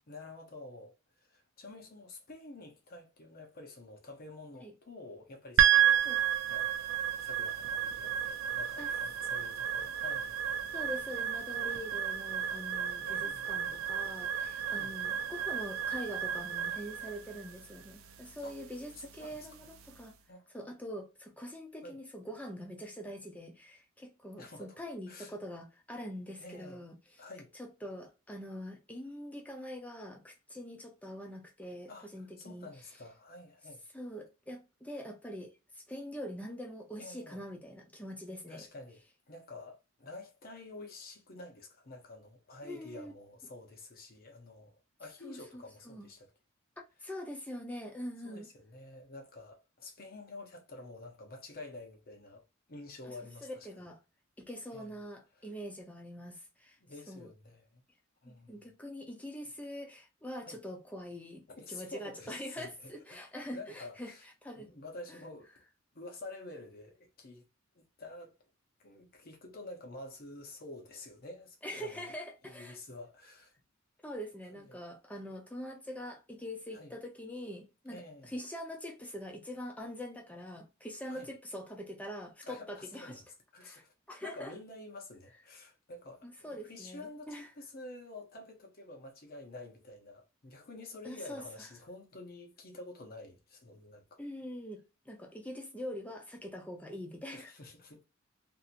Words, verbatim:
なるほど。ちなみにそのスペインに行きたいっていうのはやっぱりその食べ物と、はい、やっぱりその、はい、まあ、桜とかリオとかそういうところから。そうですそうです。マドリードのあの美術館とか、あのゴッホの絵画とかも展示されてるんですよね。そういう美術系のものとか、そうあとそう個人的にそうご飯がめちゃくちゃ大事で、結構そうタイに行ったことがあるんですけど、えーはい、ちょっとあのインディカ米が口にちょっと合わなくて、個人的に。そうなんですか。はいはい。そうやでやっぱりスペイン料理何でも美味しいかなみたいな気持ちですね。確かになんか大体美味しくないですか。なんかあのパエリアもそうですし、あのアヒージョとかもそうでしたっけ。あ、そうですよね。うんうん。そうですよね。なんかスペイン料理だったらもうなんか間違いないみたいな印象はあります。すべてがいけそうなイメージがあります。ですよね。うん、逆にイギリスはちょっと怖い気持ちがちょっとあります。なんか私も噂レベルで聞いた聞くとなんかまずそうですよね。イギリスは。そうですね。なんかあの友達がイギリス行った時に、はい、なんかフィッシュ&チップスが一番安全だから、フィッシュ&チップスを食べてたら太ったって言ってました。なんかみんな言いますね。なんかそうですね。フィッシュ&チップスを食べとけば間違いないみたいな。逆にそれ以外の話本当に聞いたことないですもんね。なんか。うん。なんかイギリス料理は避けた方がいいみたいな。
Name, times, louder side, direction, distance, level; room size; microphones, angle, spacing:
voice 1, 0.1-6.1 6.5-6.7 7.2-10.4 13.0-13.5 14.7-15.0 18.4-18.6 18.9-19.7 20.3-20.7 21.8-22.0 24.4-24.8 25.1-25.3 26.4-26.8 27.2-27.5 31.9-33.8 37.0-37.4 38.5-46.3 48.2-52.4 52.7-53.7 54.7-54.9 55.4-55.5 56.8-57.8 58.2-58.7 60.4-60.6 61.6-63.3 63.5-64.2 64.6-65.5 65.9-67.5 67.7-68.3 68.8-72.1 72.4-73.5 74.5-74.8 76.7-76.9 77.9-78.3 81.1-81.3 82.4-83.2 83.5-83.9 84.2-94.2 97.3-98.0, left 2 dB, 50° left, 0.8 m, -49 dB
sound 1, 5.6-19.9, right 9 dB, 85° right, 0.4 m, -32 dB
voice 2, 10.7-20.1 20.5-26.9 27.6-32.7 33.9-35.5 35.9-38.7 42.6-43.1 45.2-46.1 47.0-48.5 53.4-54.0 54.4-56.8 57.1-57.3 58.3-64.1 64.4-64.7 65.1-65.2 71.6-72.8 74.0-83.2 83.6-84.5 86.2-87.5 91.0-91.7 94.2-97.5, equal, 5° left, 0.7 m, -44 dB
2.7 x 2.7 x 2.5 m
head